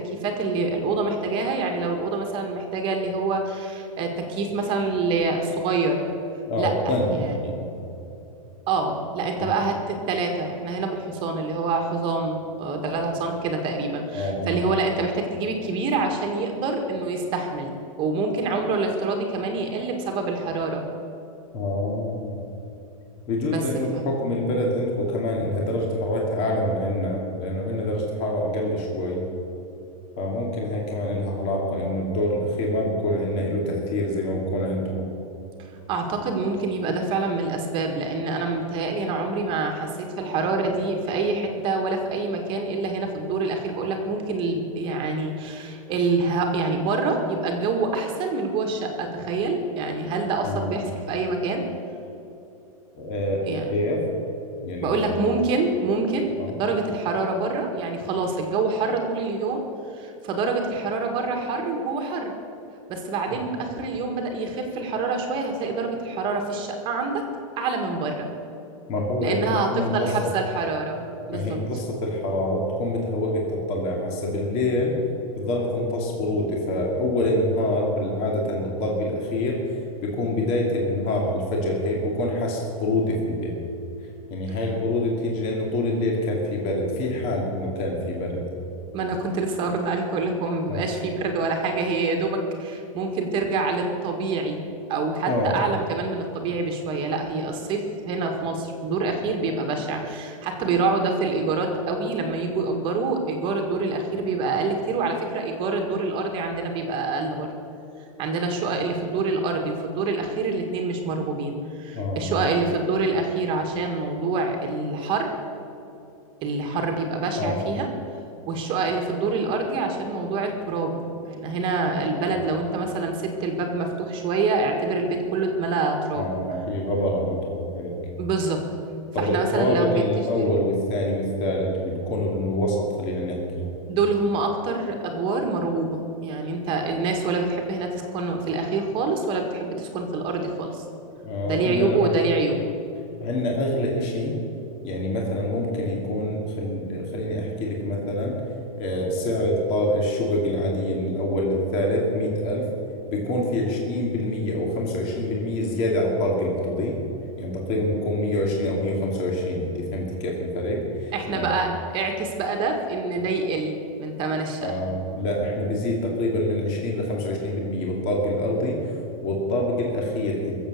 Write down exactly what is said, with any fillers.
التكييفات اللي الأوضة محتاجاها، يعني لو الأوضة مثلًا محتاجة اللي هو آآ تكييف مثلًا ل صغير، آه، لأ. فاهمِك أكيد. آه، لأ أنت بقى هات التلاتة، إحنا هنا بالحصان، اللي هو حُصان آه، تلاتة حصان كده تقريبًا، آه. فاللي هو لأ أنت محتاج تجيب الكبير عشان يقدر إنه يستحمل، وممكن عمره الافتراضي كمان يقِل بسبب الحرارة. آه. بيجوز بس لإنه ف بحكم البلد عندكم كمان إنها درجة حرارتها أعلى من عنا، لإنه عنا درجة الحرارة أقل شوي، فممكن هاي كمان إلها علاقة إنه الدور الأخير ما بيكون عنا إله تأثير زي ما بيكون عندهم. أعتقد ممكن يبقى ده فعلًا من الأسباب، لإن أنا متهيأ لي أنا عمري ما حسيت في الحرارة دي في أي حتة ولا في أي مكان إلا هنا في الدور الأخير، باقول لك ممكن ال يعني اله يعني برّه يبقى الجو أحسن من جوّه الشقة، تخيّل! يعني هل ده أصلًا آه. بيحصل في أي مكان؟ آآ يع كيف؟ باقول لك يعني ممكن ممكن آه. درجة الحرارة برّه يعني خلاص الجو حَر طول اليوم، فدرجة الحرارة برّه حَر وجوّه حَر، بس بعدين آخر اليوم بدأ يخف الحرارة شوية، هتلاقي درجة الحرارة في الشقة عندك أعلى من برّه، ما هو إحنا لإنها عندنا هتفضل حابسة قصة الحرارة، ما هي بالضبط. قصة الحرارة بتكون متهوية بتطلع، هسا بالليل بتضل تمتص برودة، فأول النهار عادة الضوء الأخير بيكون بداية النهار على الفجر هيك بكون حاسس برودة في البيت، يعني هاي البرودة بتيجي لأنه طول الليل كان في برد، في حال إنه كان في برد. ما أنا كنت لسه هارُد عليك وأقول لك هو ما بيبقاش في برد ولا حاجة، هي يا دوبك ممكن ترجع للطبيعي أو حتى آه. أعلى كمان من الطبيعي بشوية، لأ هي الصيف هنا في مصر في دور أخير بيبقى بشع، حتى بيراعوا ده في الإيجارات أوي لمّا ييجوا يأجّروا، إيجار الدور الأخير بيبقى أقل كتير، وعلى فكرة إيجار الدور الأرضي عندنا بيبقى أقل برضه، عندنا الشقق اللي في الدور الأرضي وفي الدور الأخير الاتنين مش مرغوبين، آه. الشقق اللي في الدور الأخير عشان موضوع الحَر، الحَر بيبقى بشع آه. فيها، والشقق اللي في الدور الأرضي عشان موضوع التراب، إحنا هنا البلد لو أنت مثلًا سِبت الباب مفتوح شوية اعتبر البيت كله اتملا تراب. آه، في غبرة عندكم هيك. بالضبط، طب فإحنا مثلًا لو الطابق جيت تشتري الأول والثاني والثالث بتكونوا بالوسط خلّينا نحكي. دول هم أكتر أدوار مرغوبة، يعني أنت الناس ولا بتحب هنا تسكن في الأخير خالص ولا بتحب تسكن في الأرضي خالص، ده آه، ليه عيوبه عندنا وده ليه عيوبه. عندنا أغلى إشي، يعني مثلًا ممكن يكون خل خلّيني أحكي لِك مثلًا آآ سعر الطا الشقق العادية من الأول للثالث مية ألف بيكون في عشرين بالمية أو خمسة وعشرين بالمية زيادة على الطابق الأرضي، يعني تقريبًا بيكون مية وعشرين أو مية وخمسة وعشرين، أنتِ فهمتِ كيف الفرق؟ إحنا بقى اعكس بقى ده في إن ده يقل من تمن الشقة. آه، لأ إحنا بيزيد تقريبًا من عشرين لخمسة وعشرين بالمية بالطابق الأرضي، والطابق الأخير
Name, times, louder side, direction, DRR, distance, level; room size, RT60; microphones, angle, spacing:
voice 1, 0.0-6.0 6.6-7.3 8.7-20.8 23.4-23.6 23.9-24.1 35.9-51.6 53.5-53.7 54.8-59.6 59.9-62.3 62.9-67.2 67.6-68.3 69.2-71.0 71.3-71.6 88.9-107.5 108.2-115.3 116.4-117.9 118.5-126.2 128.2-128.6 129.2-130.5 133.9-140.8 141.5-142.6 161.1-164.7, right 3 dB, 30° right, 3 dB, 1.7 m, -26 dB
voice 2, 6.5-7.7 9.4-9.5 14.1-14.6 21.5-22.4 23.3-29.2 30.2-35.1 50.4-50.8 52.9-53.4 53.7-54.0 54.6-55.0 56.4-56.6 68.9-70.3 71.3-75.0 75.3-83.5 84.3-88.4 90.7-90.8 95.3-95.5 111.9-112.6 117.4-117.6 126.2-127.9 129.1-133.7 141.2-142.1 143.2-144.4 144.8-148.4 148.8-152.7 153.1-157.0 157.4-161.5 164.6-168.9 169.2-170.6, left 1 dB, 35° left, -1 dB, 2.4 m, -26 dB
22.5 x 7.6 x 6.7 m, 2.9 s
supercardioid pair, 160°, 18 cm